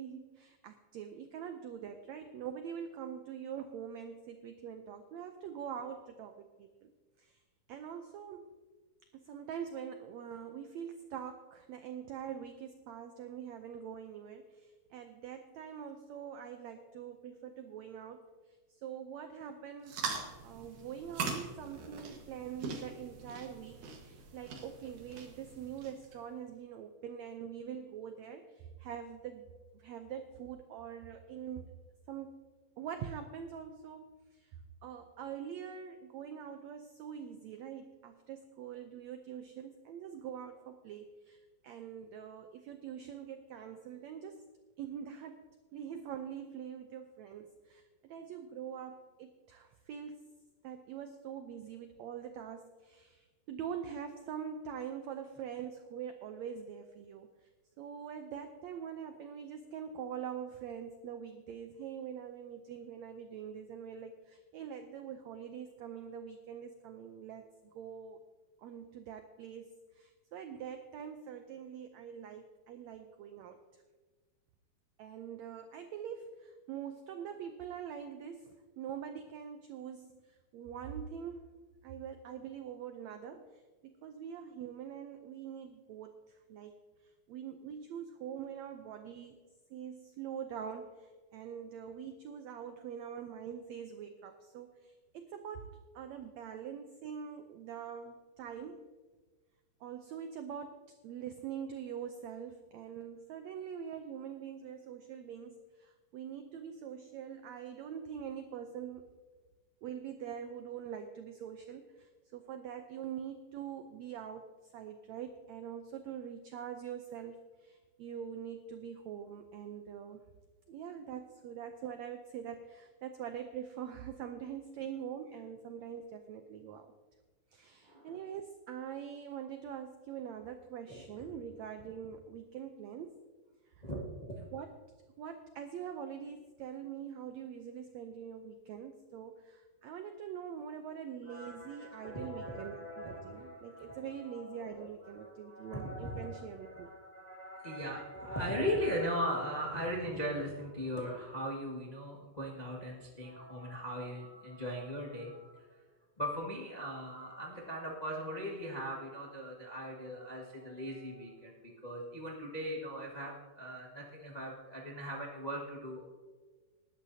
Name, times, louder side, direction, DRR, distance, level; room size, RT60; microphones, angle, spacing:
voice 1, 0.0-6.9 7.2-7.4 7.7-8.5 9.1-29.5 29.7-31.7 32.1-32.4 32.8-44.4 44.8-50.2 50.6-57.5 57.8-67.4 67.7-68.2 68.6-73.8 75.0-81.5 81.8-89.4 89.7-98.9 99.8-109.0 109.8-120.2 120.7-126.9 127.5-133.1 133.6-133.7 134.5-134.7 135.2-146.9, right 8 dB, 85° right, 7 dB, 1.5 m, -44 dB
sound 1, 19.8-26.2, right 5 dB, 65° right, 2.8 m, -42 dB
voice 2, 133.8-134.5 141.3-155.8 156.2-161.5 161.8-166.1, equal, 35° left, -3 dB, 0.6 m, -39 dB
19.5 x 11.5 x 2.8 m, 1.3 s
omnidirectional pair, 4.0 m